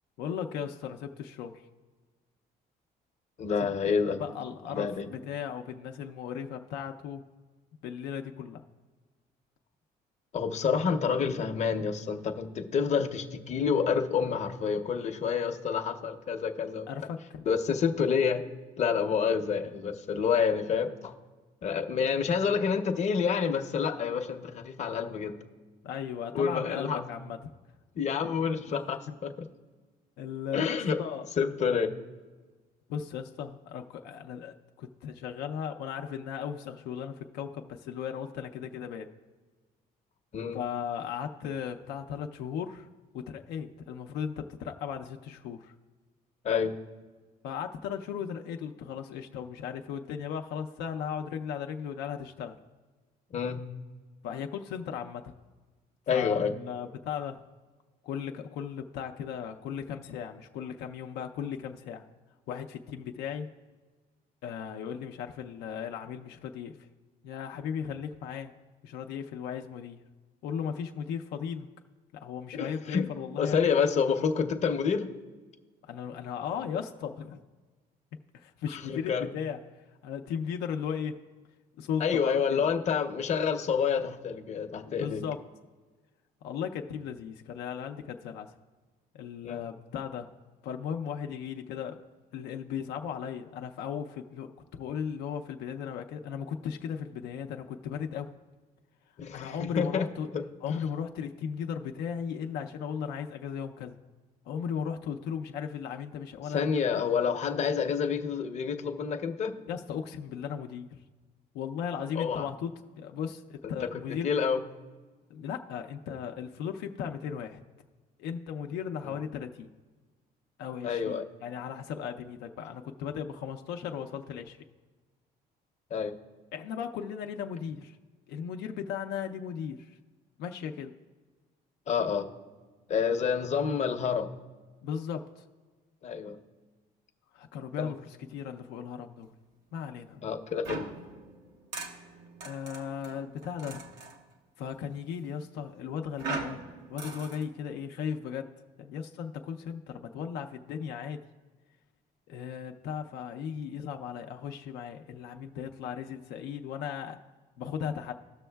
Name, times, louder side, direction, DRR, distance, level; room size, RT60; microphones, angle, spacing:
voice 1, 0.2-1.7 4.2-7.2 7.8-8.6 16.9-17.5 25.8-27.4 28.7-29.1 30.2-31.2 32.9-39.1 40.5-42.9 43.1-45.7 47.4-52.6 54.2-55.3 56.1-57.4 58.0-62.1 62.5-63.5 64.4-66.9 67.2-68.5 68.8-70.0 70.4-71.7 72.1-73.6 75.8-77.4 78.3-79.6 80.0-81.2 81.8-82.7 84.8-85.4 86.4-88.5 89.1-90.3 90.6-92.0 92.3-98.3 99.3-100.3 100.6-104.0 104.5-107.0 109.7-111.0 111.5-114.3 115.3-117.6 118.2-119.7 120.6-124.6 126.5-128.0 128.3-130.0 130.4-130.9 134.8-135.4 137.3-139.3 139.7-140.2 142.4-143.9 144.6-146.6 146.9-148.5 148.8-151.2 152.3-157.2 157.6-158.1, left 7 dB, 85° left, 4 dB, 0.5 m, -36 dB
voice 2, 3.4-4.2 4.7-5.1 10.3-16.9 17.5-18.4 18.8-21.1 21.6-25.4 26.3-27.0 28.0-29.3 30.5-31.0 31.4-31.9 40.3-40.6 46.4-46.7 53.3-53.6 56.1-56.5 72.5-73.1 73.4-75.1 78.7-79.3 82.0-85.2 89.4-89.6 99.2-100.1 100.3-100.4 106.5-109.6 112.1-112.4 113.9-114.6 119.0-119.1 120.8-121.2 125.9-126.2 131.9-132.3 132.9-134.3 136.0-136.4 137.8-137.9 140.2-140.9, left 6 dB, 40° left, 5 dB, 0.7 m, -28 dB
sound 1, 140.6-144.2 146.2-147.5, right 3 dB, 90° right, 1.3 m, -40 dB
17.5 x 6.2 x 2.3 m, 1.4 s
cardioid pair, 110°, 17 cm